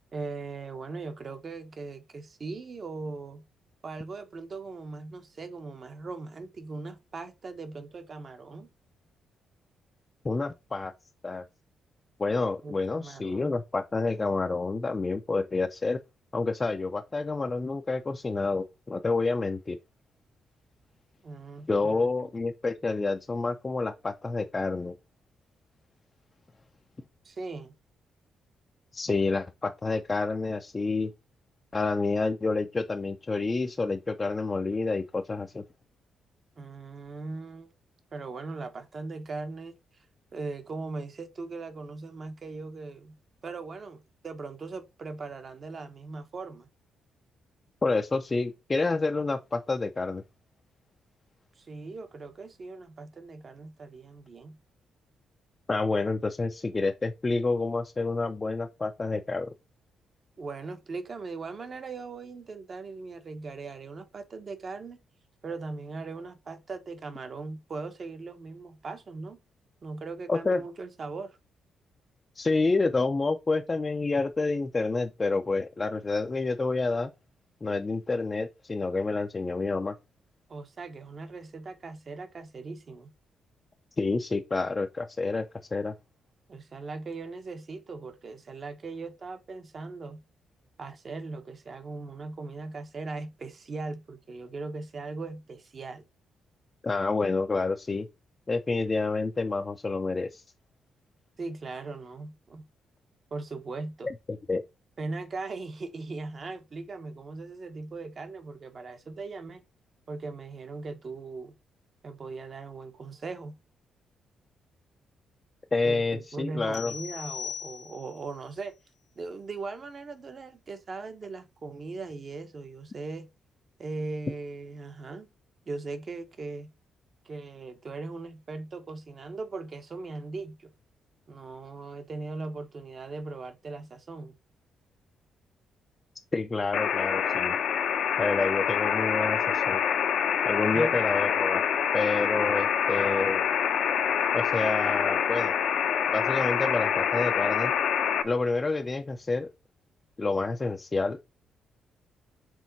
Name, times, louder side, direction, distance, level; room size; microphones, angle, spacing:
voice 1, 0.1-3.4 3.8-8.7 12.6-13.6 21.2-22.3 27.2-27.7 36.6-37.7 38.1-40.0 40.3-43.2 43.4-46.7 51.6-54.6 60.4-65.0 65.4-69.4 69.8-71.4 80.5-83.1 86.5-90.2 90.8-96.0 101.4-102.6 103.3-104.1 105.0-109.6 110.1-111.5 112.0-113.6 115.8-118.7 119.2-123.3 123.8-125.3 125.7-126.7 127.2-130.7 131.3-134.3 140.7-141.0, right 3 dB, 40° right, 1.0 m, -39 dB
voice 2, 10.2-10.9 11.2-11.4 12.2-16.0 16.3-19.8 21.7-24.9 28.9-31.1 31.7-35.6 47.8-50.2 55.7-59.5 70.3-70.6 72.4-77.1 77.6-79.9 84.0-85.9 96.8-98.1 98.5-100.4 104.0-104.1 104.5-104.6 115.7-116.9 136.3-137.5 138.2-139.8 140.4-141.6 141.9-143.5 144.3-145.6 146.1-147.7 148.2-149.5 150.2-151.2, left 3 dB, 25° left, 0.5 m, -28 dB
sound 1, 116.7-118.3, left 8 dB, 85° left, 1.1 m, -39 dB
sound 2, 136.7-148.2, left 8 dB, 65° left, 0.7 m, -26 dB
6.3 x 3.7 x 4.0 m
cardioid pair, 120°, 0 cm